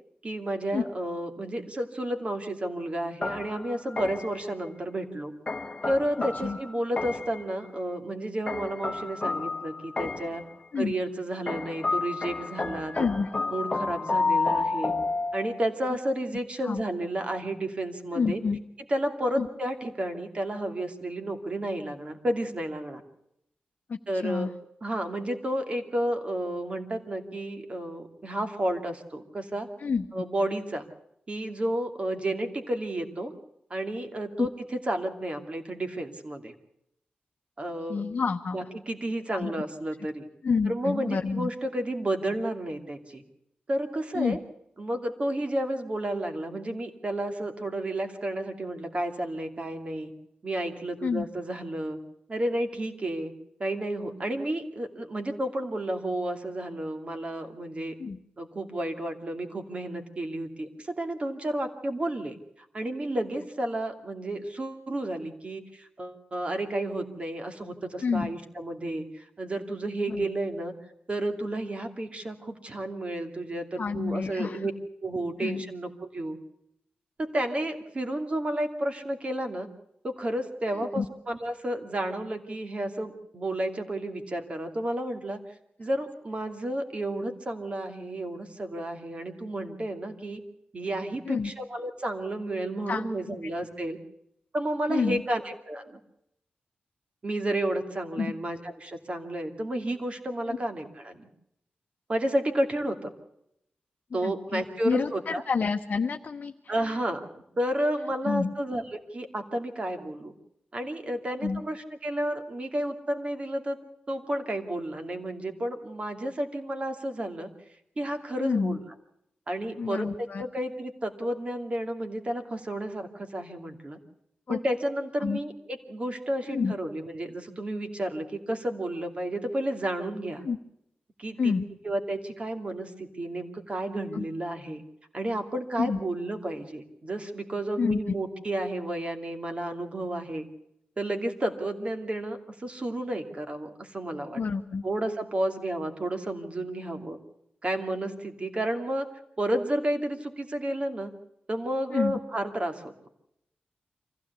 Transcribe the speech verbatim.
की माझ्या हं. अ, म्हणजे च चुलत मावशीचा मुलगा आहे आणि आम्ही असं बऱ्याच वर्षानंतर भेटलो. तर अ, अच्छा. त्याच्याशी बोलत असताना अ, म्हणजे जेव्हा मला मावशीने सांगितलं, की त्याच्या हं. करिअरचं झालं नाही, तो रिजेक्ट झाला, हं. त्याचा मूड खराब झालेला आहे आणि त्याचं असं रिजेक्शन अच्छा. झालेलं आहे हं, डिफेन्समध्ये, हं. की त्याला परत हं. त्या ठिकाणी त्याला हवी असलेली नोकरी नाही लागणार, कधीच नाही लागणार. तर अच्छा. अ, हां, म्हणजे तो एक अ, म्हणतात ना, की अ, हा फॉल्ट असतो. कसा? हं, हं. अ, बॉडीचा, की जो अ, जेनेटिकली येतो आणि अ, हं. तो तिथे चालत नाही आपल्या इथे डिफेन्समध्ये. अ, की हां, हां. बाकी कितीही आलं चांगलं असलं लक्षात. तरी. हं, तर मग हं. म्हणजे ती बरोबर. गोष्ट कधी बदलणार नाही त्याची. तर कसं हं. आहे, मग तोही ज्यावेळेस बोलायला लागला, म्हणजे मी त्याला असं थोडं रिलॅक्स करण्यासाठी म्हटलं, "काय चाललंय? काय नाही? मी ऐकलं तुझं हं. असं झालं." "अरे नाही, ठीक आहे. काही नाही होत." आणि मी अ, अ, म्हणजे तो पण बोलला, "हो, असं झालं. मला म्हणजे हं. अ, खूप वाईट वाटलं. मी खूप मेहनत केली होती." असं त्याने दोन चार वाक्य बोलले आणि मी लगेच त्याला म्हणजे सुरू झाली, की अ, "अरे काही होत नाही. असं होतच असतं हं. आयुष्यामध्ये. जर तुझं हे बरोबर. गेलंय ना, तर तुला यापेक्षा खूप छान मिळेल तुझ्या. तर छान तू मिळेल. असं हे नको हो, हं. टेन्शन नको घेऊ." तर त्याने फिरून जो मला एक प्रश्न केला ना, तो खरंच हं. तेव्हापासून मला असं जाणवलं, की हे असं बोलायच्या पहिले विचार करावा. तो मला म्हटला, "जर माझं एवढंच चांगलं आहे, एवढंच सगळं आहे आणि तू म्हणते ना, की याही हं. पेक्षा मला चांगलं मिळेल म्हणून हे चांगलं झालं मिळेल. असेल, तर मग मला हं. हे का नाही मिळालं? मी जर एवढंच चांगलं आहे हं. आणि माझ्या आयुष्यात चांगलं आहे, तर मग ही गोष्ट मला हं. का नाही मिळाली?" माझ्यासाठी कठीण होतं. तो नक्कीच. मॅच्युअरच निरुत्तर होता. झाले असाल ना तुम्ही? अ, हां. तर अ, मला हं. असं झालं, की आता मी काय बोलू? आणि अ, त्याने हं. तो प्रश्न केल्यावर मी काही उत्तर नाही दिलं, तर तो पण काही बोलला नाही म्हणजे. पण माझ्यासाठी मला असं झालं, की हा खरंच हं. बोलला आणि परत बरोबर. त्याच्यावर काहीतरी तत्वज्ञान देणं म्हणजे त्याला फसवण्यासारखंच आहे म्हटलं. पण खूप त्याच्यानंतर छान. मी एक गोष्ट अशी हं. ठरवली, म्हणजे जसं तुम्ही विचारलं, की कसं बोललं पाहिजे, तर पहिले जाणून घ्या. हं. की हं. तिची किंवा त्याची काय मनस्थिती, नेमकं काय घडलेलं अगदी. आहे आणि आपण काय हं. बोललं पाहिजे. जस्ट बिकॉज ऑफ हं, मी हं. मोठी आहे वयाने, मला अनुभव आहे, तर लगेच तत्वज्ञान देणं असं सुरू नाही करावं, असं मला वाटतं. बरोबर. थोडासा पॉज घ्यावा, थोडं समजून घ्यावं, काय मनस्थिती. कारण मग परत जर काहीतरी चुकीचं गेलं ना, तर मग हं. अ, फार त्रास होतो.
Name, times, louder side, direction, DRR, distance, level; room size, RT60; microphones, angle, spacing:
voice 1, 0.2-5.3 5.9-10.4 10.7-13.1 13.5-14.9 15.3-18.4 18.9-23.0 24.1-24.5 24.8-29.7 30.1-30.9 31.3-33.3 33.7-36.5 37.6-38.0 38.5-40.3 40.7-43.2 43.7-44.4 44.8-50.1 50.4-52.0 52.3-53.3 53.6-58.0 58.4-62.4 62.7-70.7 71.1-74.7 75.0-76.4 77.2-79.7 80.0-85.4 85.8-90.4 90.7-94.0 94.5-96.0 97.2-101.3 102.1-103.1 104.1-105.4 106.7-107.3 107.6-110.3 110.7-113.8 114.1-117.5 118.0-118.8 119.5-124.0 124.5-130.4 131.2-131.5 131.8-134.8 135.1-140.4 141.0-144.4 144.8-147.2 147.6-149.1 149.4-151.1 151.5-152.9, right 1 dB, 35° right, 6 dB, 2.6 m, -31 dB
sound 1, 3.2-4.4 5.5-7.4 8.5-10.4 11.5-15.7, left 3 dB, 25° left, 1.4 m, -30 dB
voice 2, 12.9-13.3 16.6-16.8 18.1-18.6 19.4-19.5 23.9-24.5 29.8-30.2 37.9-38.6 39.4-39.5 40.4-41.5 44.1-44.4 51.0-51.3 58.0-58.2 68.0-68.3 70.1-70.2 73.8-74.6 75.4-75.6 80.9-81.1 91.3-91.5 92.9-93.1 94.9-95.2 98.2-98.3 100.5-100.6 104.2-106.7 108.2-108.5 111.4-111.6 118.4-118.8 119.8-120.4 124.5-124.6 125.2-125.4 126.5-126.7 130.4-130.6 131.4-131.7 134.1-134.2 135.8-136.0 137.8-138.1 144.4-144.8 151.9-152.2, left 5 dB, 50° left, 4 dB, 0.9 m, -28 dB
25.0 x 15.5 x 8.2 m, 0.79 s
wide cardioid pair, 110°, 3 cm